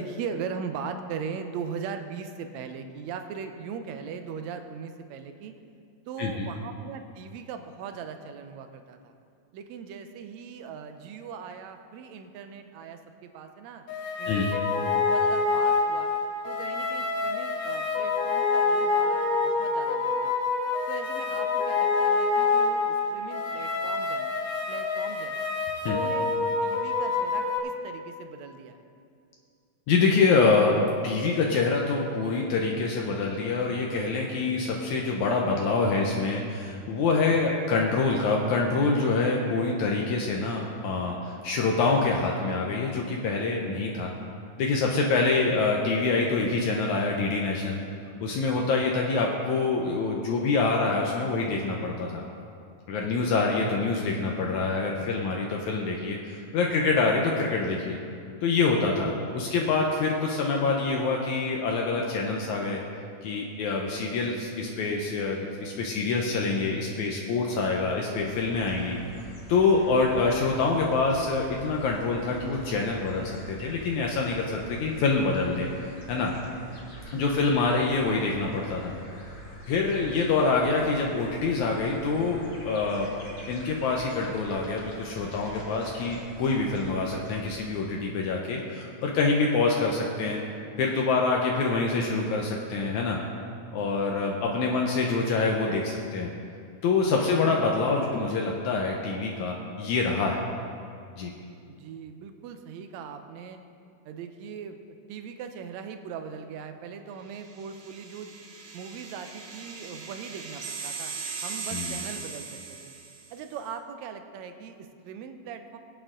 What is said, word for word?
देखिए, अगर हम बात करें दो हज़ार बीस से पहले की या फिर यूँ कह लें दो हज़ार उन्नीस से पहले की, तो जी, जी, वहाँ जी। पे ना टीवी का बहुत ज़्यादा चलन हुआ करता था। लेकिन जैसे ही अ, जियो आया, फ्री इंटरनेट आया सबके पास, है ना? हुँ, इंटरनेट हुँ, हुँ। बहुत ज़्यादा फ़ास्ट हुआ, तो कहीं न कहीं स्ट्रीमिंग अ, प्लेटफ़ॉर्म्स का बोलबाला बहुत ज़्यादा बढ़ गया। तो ऐसे में आपको क्या लगता है कि जो स्ट्रीमिंग प्लेटफ़ॉर्म्स हैं प्लेटफ़ॉर्म्स हैं, हुँ, हुँ। उन्होंने टीवी का चेहरा किस तरीके से बदल दिया है? जी देखिए अ, टीवी का चेहरा तो पूरी तरीके से बदल दिया और ये कह लें कि सबसे जो बड़ा बदलाव है इसमें, वो है कंट्रोल का। अब कंट्रोल जो है पूरी तरीके से ना अ, श्रोताओं के हाथ में आ गई है, जो कि पहले नहीं था। देखिए सबसे पहले अ, टीवी आई तो एक ही चैनल आया डीडी नेशनल। उसमें होता ये था कि आपको ओ जो भी आ रहा है उसमें वही देखना पड़ता था। अगर न्यूज़ आ रही है तो न्यूज़ देखना पड़ रहा है, अगर फ़िल्म आ रही है तो फ़िल्म देखिए, अगर क्रिकेट आ रही है तो क्रिकेट देखिए। तो ये होता था। उसके बाद फिर कुछ समय बाद ये हुआ कि अलग-अलग चैनल्स आ गए कि अब सीरियल्स इस पे स इस पे सीरियल्स चलेंगे, इस पे स्पोर्ट्स आएगा, इस पे फ़िल्में आएँगी। तो और अ, श्रोताओं के पास इतना कंट्रोल था कि वो चैनल बदल सकते थे, लेकिन ऐसा नहीं कर सकते कि फ़िल्म बदल दें, है ना? जो फ़िल्म आ रही है वही देखना पड़ता था। फिर ये दौर आ गया कि जब ओटीटीज़ आ गई तो अ, इनके पास ही कंट्रोल आ गया बिल्कुल श्रोताओं के पास कि कोई भी फ़िल्म लगा सकते हैं किसी भी ओटीटी पे जाके और कहीं भी पॉज़ कर सकते हैं। फिर दोबारा आके फिर वहीं से शुरू कर सकते हैं, है ना? और अपने मन से जो चाहे वो देख सकते हैं। तो सबसे बड़ा बदलाव जो मुझे लगता है टीवी का, ये रहा है। जी। जी, बिल्कुल सही कहा आपने। अ, देखिए, टीवी का चेहरा ही पूरा बदल गया है। पहले तो हमें फ़ोर्सफुली जो मूवीज़ आती थी वही देखना पड़ता था। हम बस हुँ। चैनल बदल सकते थे। अच्छा, तो आपको क्या लगता है कि स्ट्रीमिंग प्लेटफ़ॉर्म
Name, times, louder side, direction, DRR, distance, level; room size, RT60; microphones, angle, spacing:
voice 1, 0.0-5.5 6.1-9.1 9.5-13.8 14.2-14.7 15.0-16.1 16.5-20.4 20.9-24.3 24.7-25.4 25.9-28.8 54.9-55.3 77.1-77.5 101.7-103.6 104.1-104.8 105.1-108.4 108.7-111.1 111.4-112.9 113.3-115.8, right 6 dB, 75° right, 7 dB, 1.9 m, -39 dB
sound 1, 13.9-27.6, left 4 dB, 55° left, 1.3 m, -26 dB
voice 2, 29.9-44.1 44.6-47.8 48.2-52.2 52.9-58.0 58.4-62.8 63.2-69.0 69.5-75.7 76.1-76.3 77.1-78.9 79.7-83.1 83.5-90.4 90.8-93.2 93.7-96.3 96.8-100.4 101.2-101.3 111.7-112.0, left 4 dB, 75° left, 0 dB, 2.2 m, -26 dB
sound 2, 68.1-87.7, equal, 30° left, 1.0 m, -45 dB
sound 3, 107.5-113.4, right 5 dB, 60° right, 1.4 m, -39 dB
19.0 x 8.7 x 3.8 m, 2.4 s
omnidirectional pair, 3.6 m